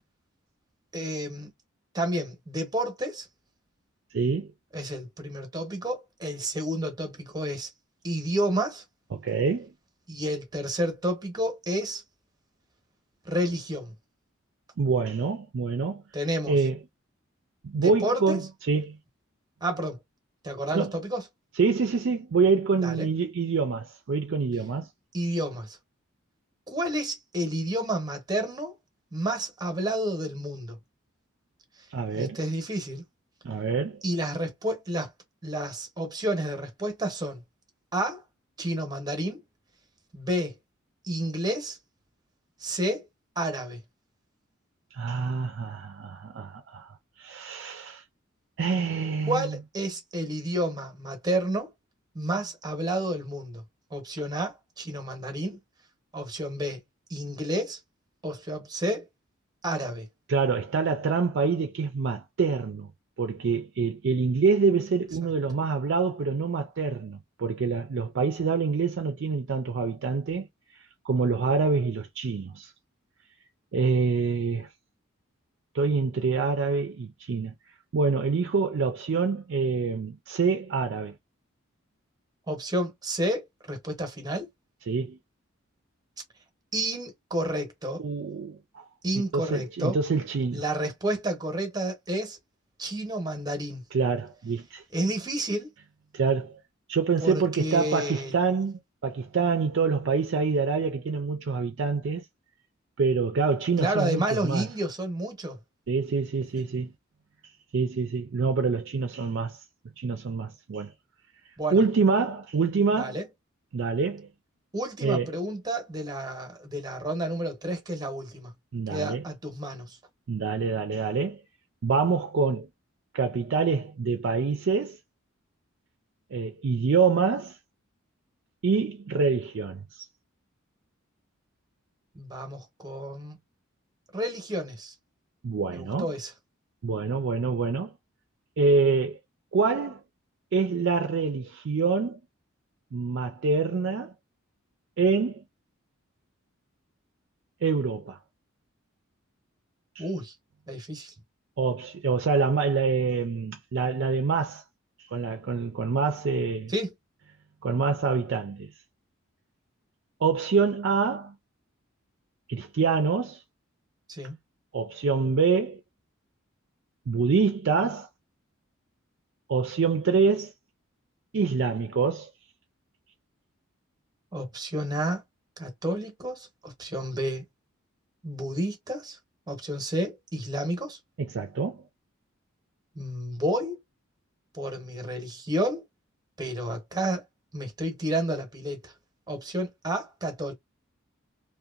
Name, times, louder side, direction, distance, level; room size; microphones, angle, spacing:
voice 1, 0.9-1.5 1.9-3.3 4.7-7.7 8.0-8.8 10.1-12.0 13.2-13.9 16.1-16.6 17.7-18.4 19.6-20.0 20.4-21.2 22.8-23.1 25.1-25.8 26.7-28.8 29.1-30.8 32.1-33.0 34.0-35.1 35.4-37.4 37.9-38.2 38.6-39.4 40.1-40.5 41.0-41.8 42.6-43.0 43.4-43.8 49.3-51.7 52.1-53.6 53.9-55.6 56.1-56.8 57.1-57.8 58.2-59.1 59.6-60.1 82.5-84.5 86.7-88.0 89.0-90.0 90.5-92.4 92.8-93.8 94.9-95.7 97.2-98.4 103.8-105.6 106.6-106.7 111.6-111.8 113.0-113.3 114.7-118.5 118.9-120.0 132.1-133.4 134.1-134.9 135.7-136.3 150.0-150.3 150.7-151.1 156.7-156.9 164.1-164.4 174.3-175.2 175.6-177.4 178.2-179.2 179.5-181.0 182.9-183.8 184.5-185.8 186.4-187.2 187.5-188.9 189.3-190.5, right 1 dB, 20° right, 0.9 m, -30 dB
voice 2, 4.1-4.5 9.1-9.7 14.8-16.0 16.5-16.8 17.6-19.0 20.7-20.9 21.6-24.9 31.9-32.4 33.4-34.0 44.9-48.0 48.6-49.6 60.3-62.9 63.2-70.5 71.0-72.7 73.7-74.7 75.7-77.5 77.9-81.1 84.9-85.2 88.0-88.8 89.3-90.6 93.9-94.8 96.1-96.5 96.9-102.2 103.0-104.7 105.9-106.9 107.7-109.6 110.0-110.9 111.7-113.2 113.7-114.3 115.0-115.3 118.7-119.2 120.3-121.4 121.8-122.7 123.1-125.0 126.3-127.6 128.6-130.1 135.4-136.1 136.8-137.9 138.6-139.2 139.5-140.0 140.5-142.2 142.9-144.1 145.0-145.4 147.6-148.2 150.0-150.1 151.6-154.6 155.1-156.7 157.6-158.7 160.2-161.3 162.5-163.4 164.7-165.8 167.1-168.1 169.5-170.5 171.3-172.3 181.2-181.8, right 5 dB, 60° right, 0.4 m, -26 dB
2.8 x 2.2 x 2.4 m
head